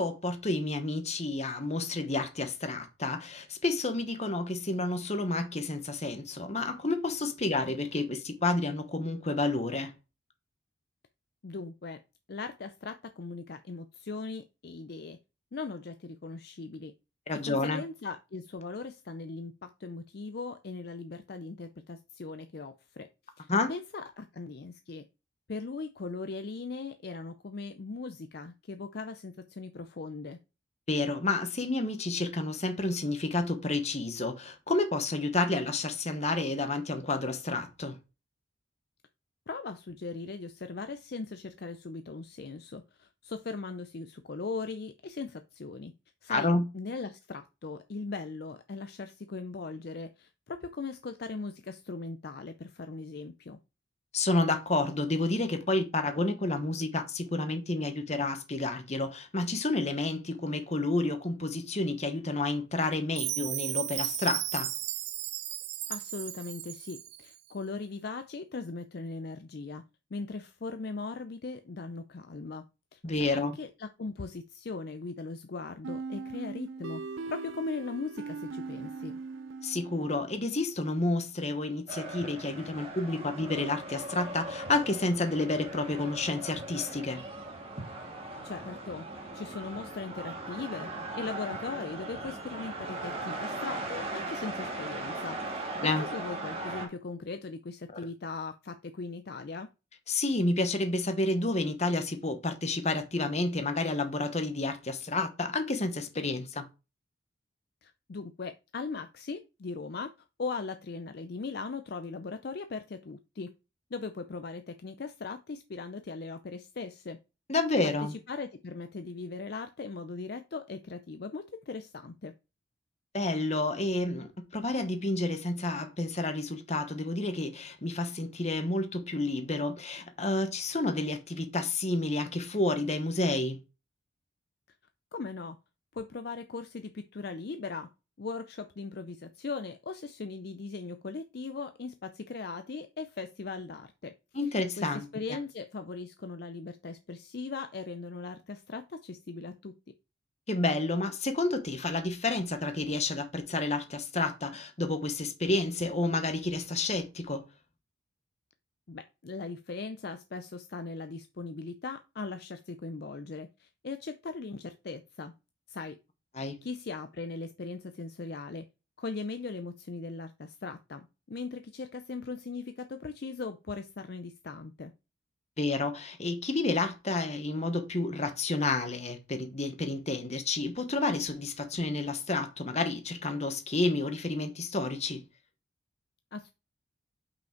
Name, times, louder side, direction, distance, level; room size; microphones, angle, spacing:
voice 1, 0.0-9.9 17.3-17.8 23.5-23.7 30.9-38.0 46.3-46.6 54.1-64.7 73.0-73.6 79.6-87.2 95.8-96.0 97.9-98.0 100.1-106.6 117.5-118.2 123.1-133.6 144.3-145.4 150.5-157.4 166.3-166.6 175.6-185.2, left 2 dB, 35° left, 1.0 m, -30 dB
voice 2, 11.4-12.0 12.3-15.2 15.5-16.9 17.4-23.1 23.4-25.0 25.5-30.4 39.5-45.9 46.2-46.5 46.7-53.6 65.9-69.8 70.1-72.6 72.9-77.0 77.3-79.1 88.4-89.0 89.3-90.9 91.2-99.7 107.8-110.1 110.4-113.5 113.9-117.2 117.8-122.3 135.1-135.6 135.9-137.9 138.2-144.1 144.8-149.7 158.9-165.3 165.7-166.0 166.6-168.6 169.0-174.9 186.3-186.5, left 4 dB, 55° left, 0.4 m, -39 dB
Chime, 63.2-67.2, right 14 dB, 55° right, 0.4 m, -34 dB
sound 1, 75.8-80.5, right 4 dB, 85° right, 0.8 m, -40 dB
sound 2, 81.9-96.9, right 2 dB, 30° right, 1.7 m, -39 dB
5.7 x 5.2 x 4.4 m
head